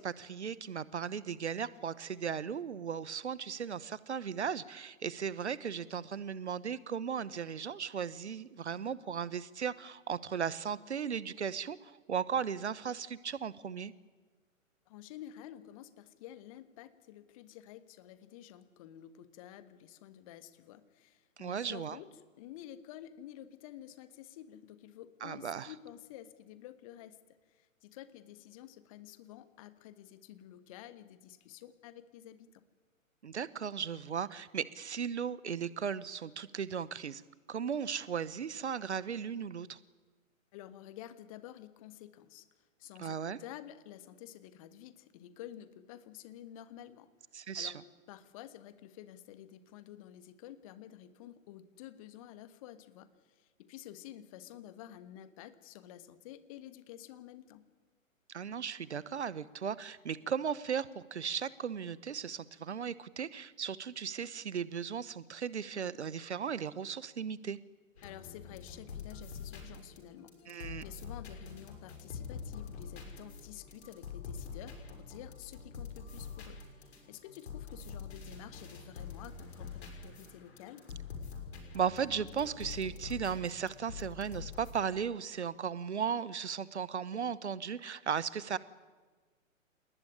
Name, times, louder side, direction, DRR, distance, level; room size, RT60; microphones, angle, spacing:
voice 1, 0.0-13.9 21.4-22.0 25.2-25.7 33.2-37.2 37.5-39.8 43.0-43.4 47.3-47.7 58.3-67.6 70.5-70.8 81.7-88.6, right 7 dB, 55° right, 18 dB, 1.1 m, -36 dB
voice 2, 14.9-22.1 22.4-27.2 27.5-32.6 40.5-42.5 42.8-47.1 47.4-47.8 48.1-57.6 68.0-80.8, left 12 dB, 25° left, 12 dB, 1.5 m, -50 dB
sound 1, 68.0-84.7, left 6 dB, 50° left, 6.0 m, -46 dB
28.0 x 19.5 x 10.0 m, 1.4 s
figure-of-eight pair, 125°, 41 cm